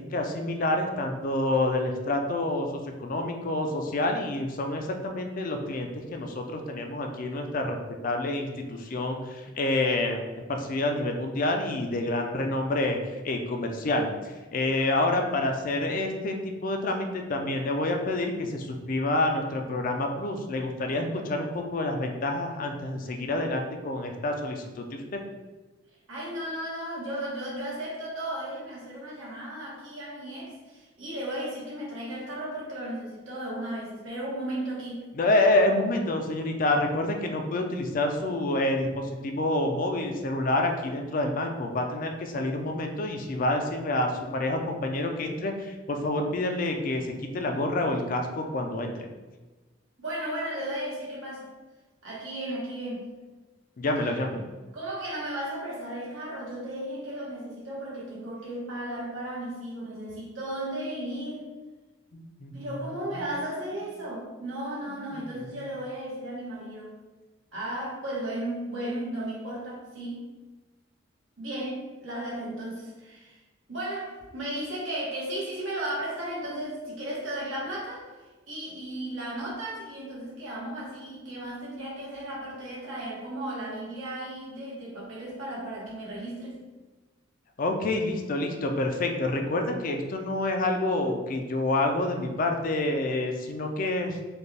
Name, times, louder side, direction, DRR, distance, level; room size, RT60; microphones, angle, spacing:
voice 1, 0.0-2.7 3.0-10.2 10.5-13.0 13.2-14.1 14.5-16.4 16.6-25.0 35.1-48.9 53.8-54.4 62.1-62.5 62.9-63.3 65.1-65.2 87.6-94.2, left 2 dB, 45° left, 4 dB, 0.4 m, -28 dB
voice 2, 26.1-35.0 50.0-51.5 52.0-53.1 54.0-54.2 54.7-61.5 62.5-66.9 67.5-70.2 71.4-73.4 73.7-78.0 78.5-86.6, right 1 dB, 80° right, -5 dB, 1.4 m, -35 dB
4.1 x 2.4 x 3.3 m, 1.2 s
head